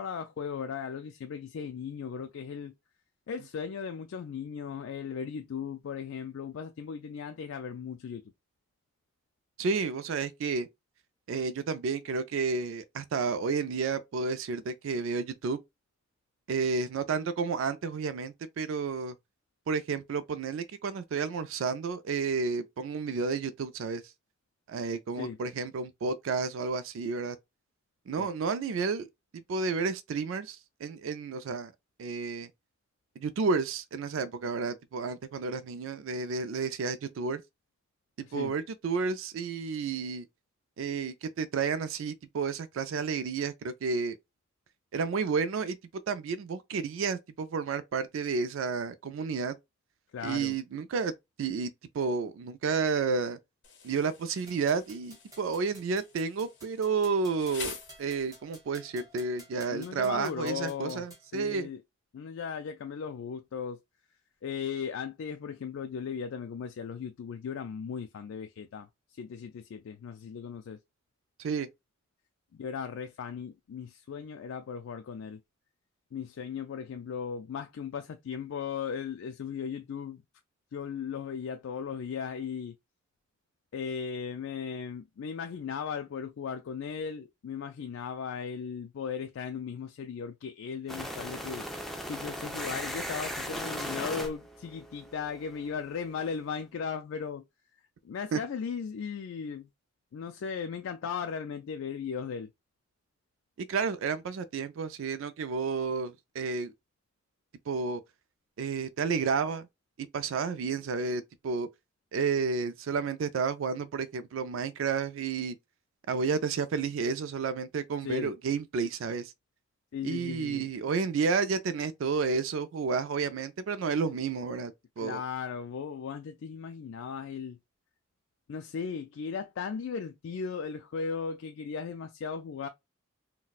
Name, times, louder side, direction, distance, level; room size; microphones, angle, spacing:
voice 1, 0.0-2.7 3.3-8.2 25.2-25.4 28.1-28.3 38.2-38.5 50.1-50.5 59.7-61.1 61.3-61.8 62.1-63.8 64.4-70.8 72.5-75.4 76.1-80.2 80.7-82.7 83.7-91.7 92.1-97.4 98.0-99.7 100.1-102.5 118.0-118.3 119.9-120.6 124.0-124.1 125.0-127.6 128.5-132.7, left 6 dB, 80° left, 0.3 m, -37 dB
voice 2, 9.6-10.7 11.3-15.6 16.5-19.2 19.7-24.1 24.7-27.4 28.1-29.1 29.3-31.7 32.0-32.5 33.2-37.4 38.3-40.3 40.8-44.2 44.9-45.8 46.1-49.6 50.2-51.1 51.4-53.4 53.8-61.7 71.4-71.7 98.3-98.4 103.6-106.7 107.7-108.0 108.6-109.7 110.0-111.7 112.1-115.6 116.1-119.3 120.0-125.2, right 5 dB, 80° right, 0.4 m, -31 dB
Insect, 53.6-58.6, left 6 dB, 60° left, 1.0 m, -47 dB
sound 1, 54.5-61.3, right 1 dB, 20° right, 1.0 m, -54 dB
sound 2, 90.9-95.7, equal, ahead, 0.4 m, -38 dB
4.0 x 2.1 x 2.4 m
head